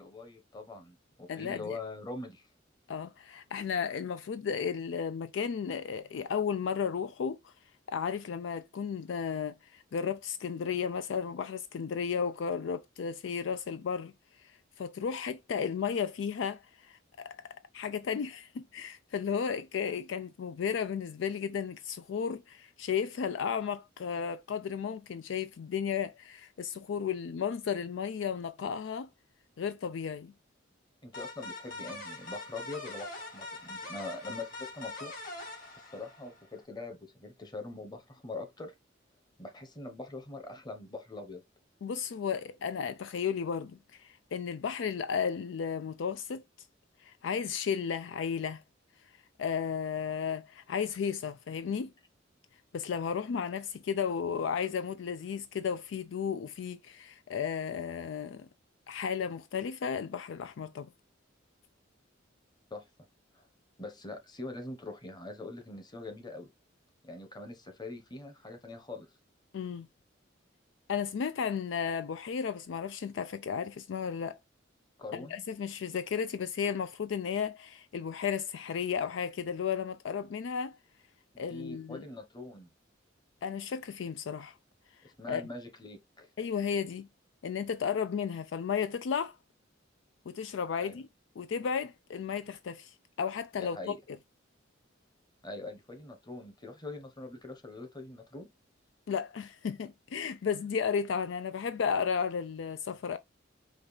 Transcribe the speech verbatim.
قريب طبعا، وفي لا اللي دي هو رومل. اه احنا المفروض المكان آه، اول مرة اروحه، عارف لما تكون آه، جربت اسكندرية مثلا وبحر اسكندرية وجربت سي راس البر، فتروح حتة المية فيها حاجة تانية. فاللي هو ك- كانت مبهرة بالنسبة لي جدا، انك الصخور شايفها الأعمق آه، قدر ممكن، شايف الدنيا، الصخور والمنظر المية ونقائها غير طبيعي. انت اصلا بتحبي انهي، بحر ابيض ولا بحر احمر؟ يعني انا لما سافرت مطروح الصراحه، وسافرت دهب وسافرت شرم وبحر احمر اكتر، بحس ان البحر الاحمر احلى من البحر الابيض. بص، هو أنا تخيلي برضو إن البحر ال- المتوسط عايز شلة عيلة، آه عايز هيصة، فاهمني؟ بس لو هروح مع نفسي كده وعايزة مود لذيذ كده وفيه هدوء وفيه آه حالة مختلفة، البحر الأحمر طبعا. تحفه. بس لا، سيوه لازم تروحيها، عايز اقول لك ان سيوه جميله قوي يعني، وكمان السفاري فيها حاجه تانية خالص. امم أنا سمعت عن بحيرة بس معرفش أنت فاكر عارف اسمها ولا لأ. أنا قارون. للأسف مش في ذاكرتي، بس هي المفروض إن هي البحيرة السحرية أو حاجة كده، اللي هو لما تقرب منها دي في وادي ال... النطرون. أنا مش فاكرة فين بصراحة. اسمها آه، الماجيك ليك. أيوه هي دي، إن أنت تقرب منها فالمية تطلع وتشرب ايوه، عادي، وتبعد المية تختفي، أو حتى دي لو حقيقه. طائر. ايوه، دي في وادي النطرون. انت رحتي وادي النطرون قبل كده وشلالات وادي النطرون؟ لا. بس دي قريت عنها، انا بحب اقرا على السفر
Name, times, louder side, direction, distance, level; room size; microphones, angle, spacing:
voice 1, 0.0-2.5 31.0-35.1 35.8-38.7 39.4-41.4 62.7-62.9 63.3-63.4 63.8-66.5 67.0-69.1 75.0-75.4 81.3-82.7 85.0-86.3 90.8-91.0 93.5-94.0 95.4-98.5, left 2 dB, 20° left, 1.0 m, -43 dB
voice 2, 1.3-1.8 2.9-7.5 7.9-14.1 14.8-29.1 29.6-30.3 41.8-46.4 47.0-48.6 49.4-51.9 52.7-58.5 58.9-60.9 69.5-69.9 70.9-74.4 75.1-80.8 81.4-82.0 83.4-84.6 85.3-85.4 86.4-87.1 87.4-89.4 90.3-91.1 91.4-93.9 99.1-103.2, left 6 dB, 70° left, 0.4 m, -34 dB
sound 1, 31.1-36.6, left 2 dB, 45° left, 1.9 m, -43 dB
5.1 x 2.3 x 3.9 m
head